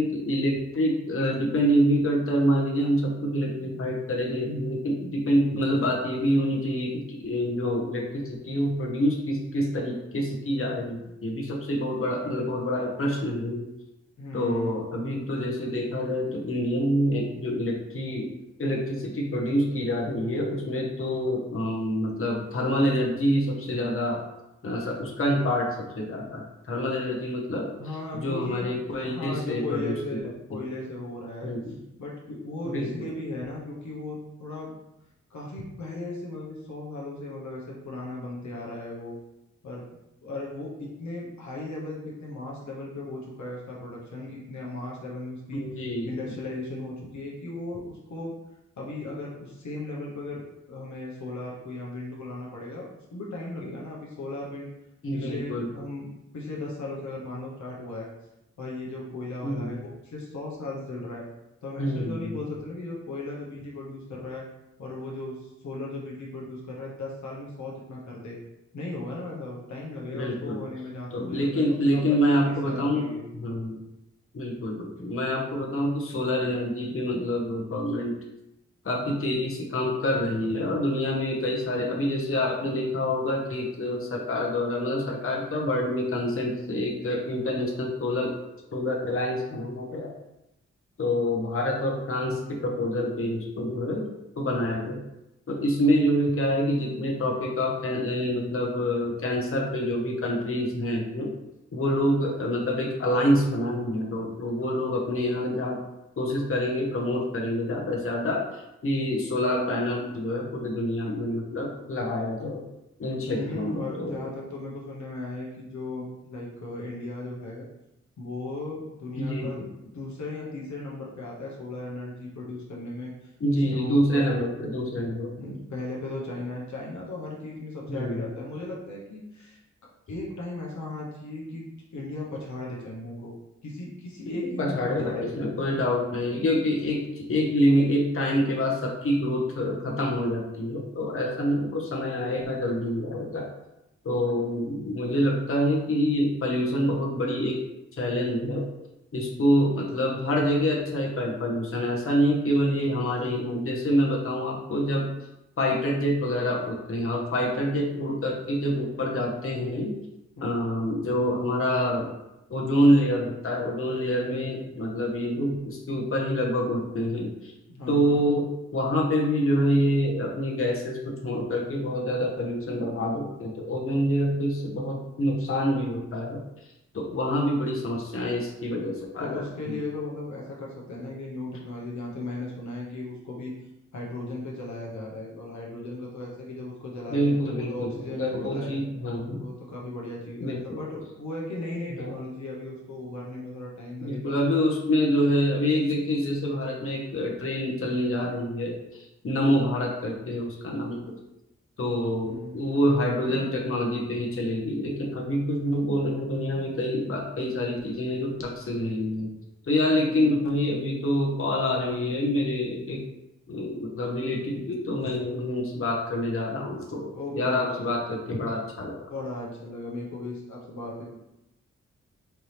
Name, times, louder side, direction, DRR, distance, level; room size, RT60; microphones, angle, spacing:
voice 1, 0.0-13.6 14.3-18.3 18.6-24.2 24.6-25.7 26.0-27.8 28.1-29.9 30.5-30.6 31.4-31.8 32.7-33.1 45.5-46.1 55.0-55.7 59.4-59.8 61.8-62.2 70.1-70.6 71.1-73.0 73.4-73.8 74.3-78.2 78.8-88.3 88.7-90.1 91.0-94.1 94.4-95.0 95.5-101.3 101.7-105.8 106.2-112.6 113.0-114.2 119.2-119.7 123.4-125.6 127.9-128.3 134.3-143.4 144.0-147.6 147.9-148.7 149.1-155.1 155.6-159.9 160.4-162.1 162.5-167.5 167.9-168.4 168.7-176.4 176.9-179.8 187.1-189.4 190.4-190.6 191.9-192.1 194.0-201.0 201.8-209.3 209.6-213.0 213.5-219.0, equal, 50° left, -1 dB, 0.9 m, -26 dB
voice 2, 14.2-14.7 27.8-28.7 29.0-31.5 32.0-34.7 35.3-39.2 39.6-39.8 40.2-48.3 48.8-54.7 55.1-56.1 56.3-58.1 58.6-61.2 61.6-64.5 64.8-68.4 68.7-73.3 96.0-96.1 113.2-117.7 118.2-119.6 119.9-124.3 125.4-129.6 130.1-131.7 131.9-133.3 133.6-135.3 160.4-160.6 167.7-168.2 177.1-177.6 179.2-183.5 183.9-188.8 189.4-194.4 202.2-202.8 210.0-210.5 217.1-217.9 219.1-221.2, left 2 dB, 70° left, -3 dB, 0.9 m, -37 dB
4.5 x 2.6 x 3.3 m, 0.89 s
cardioid pair, 45°, 29 cm